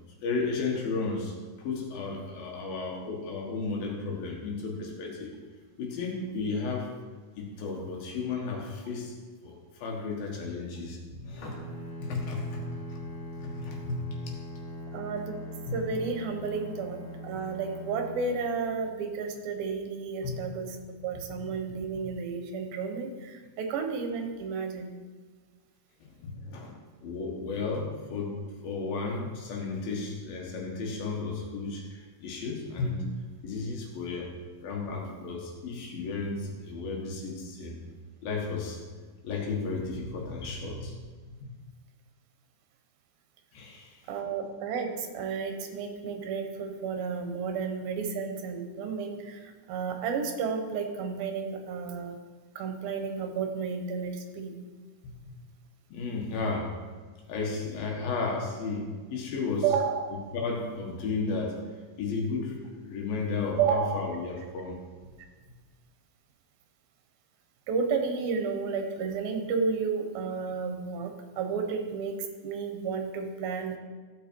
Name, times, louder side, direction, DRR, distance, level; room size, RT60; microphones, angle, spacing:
voice 1, 0.0-5.3 5.8-6.9 7.4-9.1 9.4-11.6 12.0-13.0 13.3-14.4 15.7-15.8 20.2-20.4 26.0-28.4 28.6-33.1 33.4-34.3 34.6-37.8 38.2-38.8 39.2-40.9 41.2-41.4 43.5-44.0 55.9-56.7 57.3-59.6 60.3-61.6 62.0-64.8, left 4 dB, 75° left, 0 dB, 3.4 m, -33 dB
Bowed string instrument, 11.2-19.2, equal, 45° left, 4.4 m, -42 dB
voice 2, 14.9-15.4 15.7-20.8 21.0-24.9 44.1-49.4 49.7-52.2 52.6-54.5 59.6-60.1 63.6-64.0 67.7-72.2 72.4-73.8, right 5 dB, 80° right, 5 dB, 2.9 m, -32 dB
14.5 x 6.6 x 4.5 m, 1.5 s
omnidirectional pair, 4.2 m